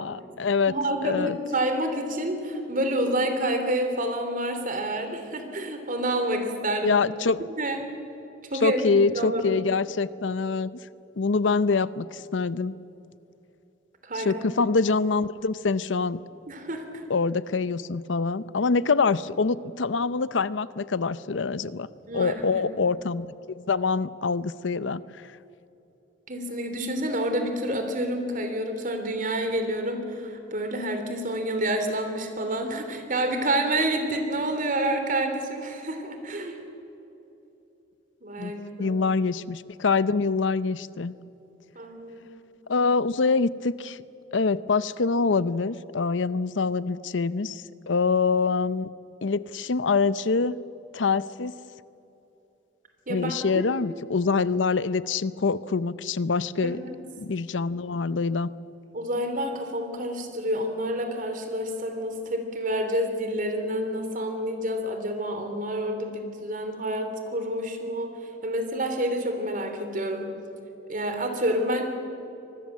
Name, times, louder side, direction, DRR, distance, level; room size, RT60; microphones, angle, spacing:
voice 1, 0.0-1.4 6.8-7.4 8.6-10.7 11.2-12.8 14.1-16.2 17.1-21.9 22.1-23.3 23.5-25.0 38.4-38.5 38.8-41.1 42.7-44.0 44.3-48.9 49.2-50.6 50.9-51.6 53.1-56.8 57.2-58.5, left 4 dB, 85° left, 17 dB, 0.7 m, -25 dB
voice 2, 0.7-7.0 7.6-7.9 8.5-9.6 14.0-14.4 16.5-17.0 22.1-22.6 26.3-36.6 38.2-39.0 41.7-42.3 53.1-53.6 56.6-57.0 58.9-68.1 68.4-70.3 70.9-71.9, right 1 dB, 45° right, 6 dB, 3.3 m, -28 dB
25.5 x 20.0 x 7.4 m, 2.9 s
head